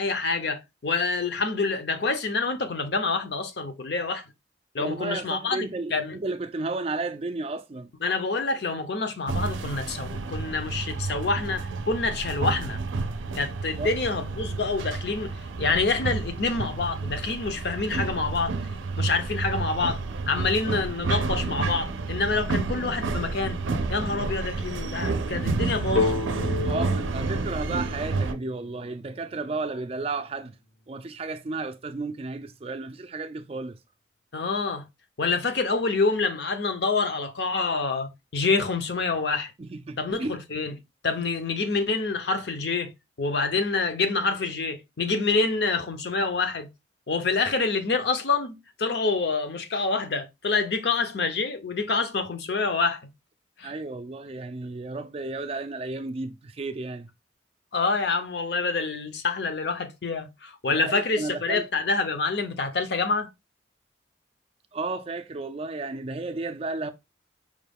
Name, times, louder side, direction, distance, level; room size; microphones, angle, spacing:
voice 1, 0.0-4.3 4.7-6.2 8.0-12.8 13.3-18.6 19.0-23.6 23.9-26.2 34.3-34.8 35.2-39.5 40.0-40.7 41.0-42.9 43.2-46.7 47.1-53.1 53.6-53.7 57.7-63.3, left 4 dB, 60° left, 0.6 m, -27 dB
voice 2, 4.8-7.9 13.7-13.9 26.7-30.6 30.9-33.8 39.6-40.4 53.6-57.1 60.7-61.8 64.7-66.9, right 3 dB, 30° right, 0.4 m, -33 dB
sound 1, 9.3-28.3, right 3 dB, 90° right, 0.5 m, -30 dB
sound 2, 26.0-29.6, left 3 dB, 85° left, 0.9 m, -31 dB
5.0 x 2.3 x 3.4 m
head